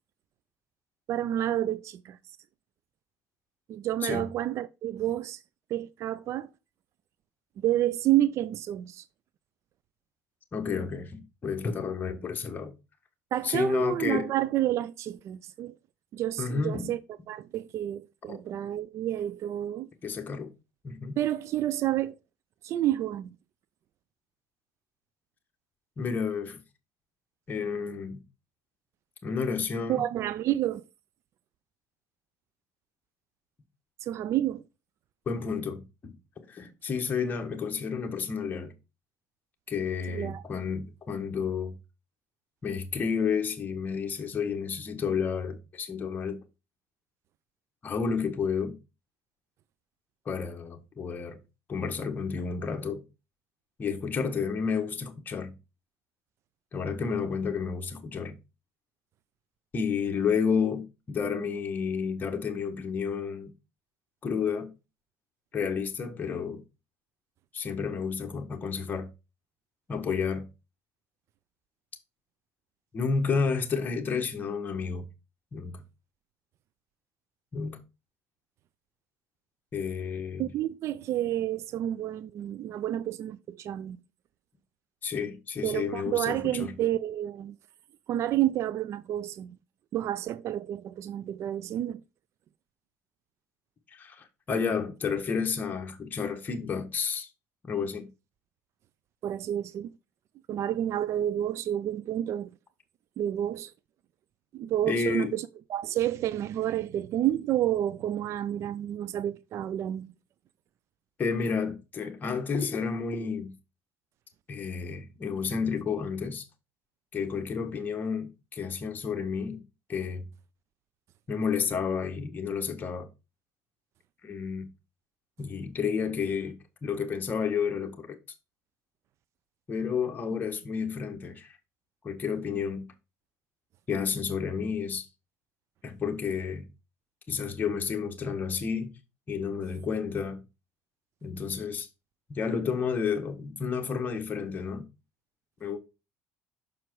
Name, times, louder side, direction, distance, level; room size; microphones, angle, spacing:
voice 1, 1.1-2.2 3.7-5.4 5.7-6.5 7.6-9.0 13.3-15.7 16.1-17.0 17.3-19.9 21.2-22.2 22.6-23.3 29.9-30.8 34.0-34.6 40.1-40.4 80.4-84.0 85.6-87.6 88.1-89.6 89.9-92.0 99.2-99.9 100.5-102.5 103.2-103.7 104.5-110.1, right 12 dB, 50° right, 0.4 m, -29 dB
voice 2, 10.5-12.8 13.4-14.3 16.4-16.9 20.0-20.5 20.8-21.2 26.0-26.6 27.5-28.2 29.2-30.1 35.2-36.2 36.5-38.7 39.7-41.7 42.6-46.4 47.8-48.8 50.2-51.4 51.7-53.0 53.8-55.5 56.7-58.4 59.7-63.5 64.2-64.7 65.5-66.6 67.5-69.1 69.9-70.5 72.9-75.1 75.5-75.8 77.5-77.8 79.7-80.6 85.0-86.7 93.9-97.3 97.6-98.1 104.8-105.3 111.2-113.5 114.5-116.4 117.1-119.6 119.9-120.2 121.3-123.1 124.2-124.7 125.4-128.2 129.7-131.6 132.0-132.9 133.9-135.1 135.8-136.7 137.3-139.0 139.3-140.4 141.2-141.9 142.3-144.9 145.6-145.8, left 6 dB, 30° left, 1.5 m, -31 dB
6.2 x 4.5 x 4.6 m
cardioid pair, 110°, 6 cm